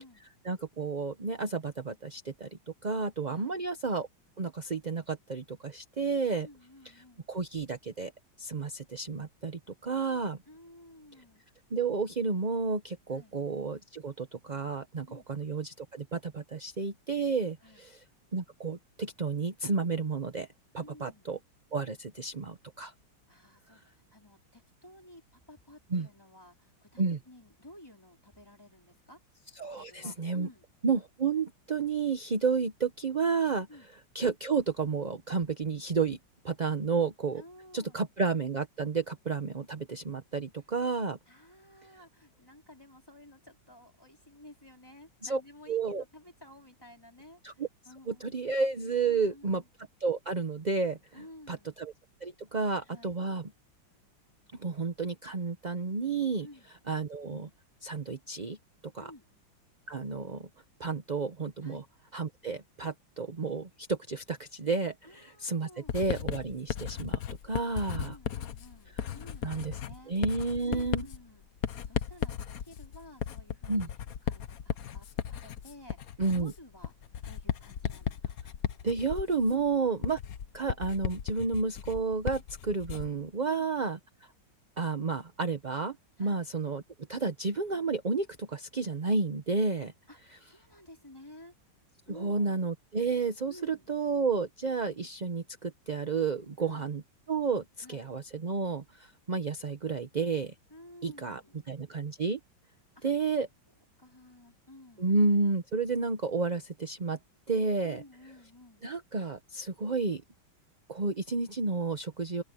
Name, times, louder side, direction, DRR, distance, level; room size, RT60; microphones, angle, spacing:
voice 1, 0.4-4.1 4.4-6.5 7.3-8.1 8.4-10.4 11.7-18.0 18.3-20.5 20.7-21.4 21.7-22.9 25.9-26.1 27.0-27.2 29.6-30.5 30.8-33.7 34.1-36.2 36.4-37.4 37.7-41.2 45.2-45.4 45.7-46.0 47.4-47.7 48.1-49.6 50.0-51.9 52.2-53.5 54.6-56.5 56.9-57.5 57.8-58.6 58.9-59.1 59.9-60.5 60.8-61.8 62.1-68.2 69.4-69.8 70.1-71.1 73.7-73.9 76.2-76.5 78.8-80.2 80.5-84.0 84.8-86.8 87.1-89.9 92.1-97.0 97.3-100.5 101.0-101.4 101.7-102.4 103.0-103.5 105.0-107.2 107.5-108.0 108.8-110.2 110.9-112.4, right 4 dB, 35° right, 0.7 m, -31 dB
voice 2, 3.3-3.6 6.4-7.3 10.4-11.4 13.1-13.4 15.0-15.3 17.6-17.9 20.8-21.3 23.3-29.2 29.6-30.6 33.7-33.9 37.3-38.1 41.3-48.3 49.0-49.7 51.1-51.8 52.8-53.2 56.4-56.7 59.0-59.3 61.6-61.8 65.0-66.0 67.7-70.1 70.6-73.9 74.2-76.9 77.2-78.3 79.5-79.7 83.4-83.7 86.2-86.4 90.1-91.5 92.1-92.6 93.5-94.0 96.6-96.9 97.8-98.0 100.7-101.7 102.9-103.1 104.0-105.1 107.8-108.8, left 1 dB, 10° left, 4.3 m, -53 dB
Writing, 65.9-83.2, left 9 dB, 55° left, 1.2 m, -36 dB
open air
omnidirectional pair, 2.1 m